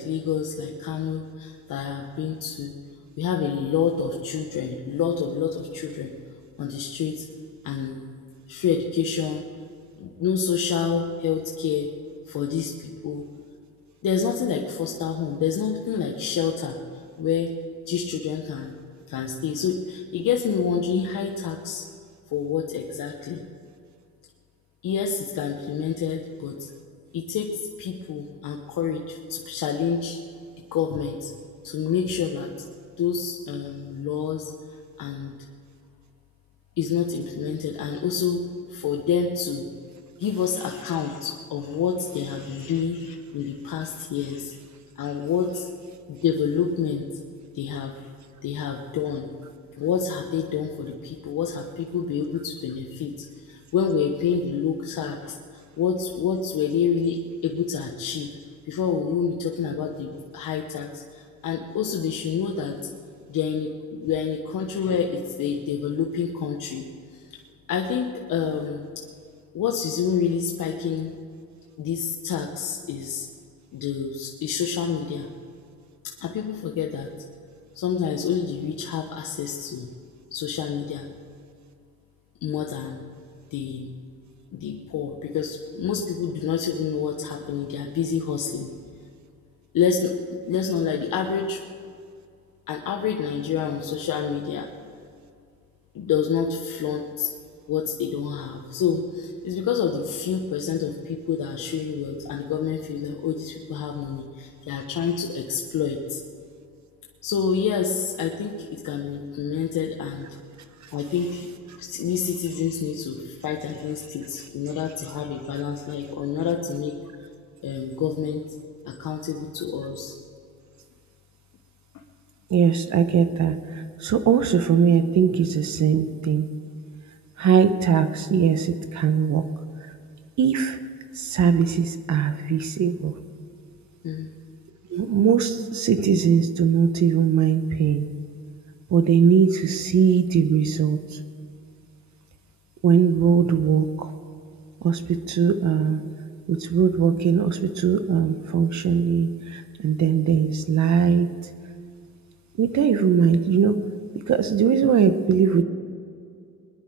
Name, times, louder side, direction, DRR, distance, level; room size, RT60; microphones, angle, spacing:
voice 1, 0.0-2.7 3.2-6.1 6.6-7.2 7.6-8.0 8.5-9.4 10.0-11.9 12.2-13.2 14.0-16.8 17.2-17.5 17.9-18.7 19.1-21.8 22.3-23.4 24.8-26.7 27.1-30.2 30.7-31.3 31.6-32.5 33.0-34.5 35.0-35.3 36.8-39.7 40.2-44.6 45.0-45.7 46.1-47.1 47.5-48.1 48.4-49.3 49.8-55.3 55.8-58.3 58.6-62.8 63.3-66.9 67.1-67.2 67.7-69.0 69.5-71.1 71.8-73.3 73.7-75.3 76.2-77.1 77.7-79.9 80.3-81.1 82.4-83.0 83.5-83.9 84.5-88.7 89.7-91.6 92.7-94.7 95.9-97.3 97.7-106.2 107.2-110.3 110.9-111.5 111.8-117.0 117.6-118.4 118.9-120.1 134.0-134.3, left 7 dB, 65° left, 1 dB, 1.2 m, -28 dB
voice 2, 122.5-126.5 127.4-129.4 130.4-130.8 131.1-133.1 134.9-138.1 138.9-141.0 142.8-144.1 144.8-146.0 146.5-151.3 152.6-153.8 154.3-155.6, right 7 dB, 55° right, 11 dB, 1.0 m, -20 dB
21.5 x 11.0 x 4.7 m, 2.3 s
cardioid pair, 105°, 35 cm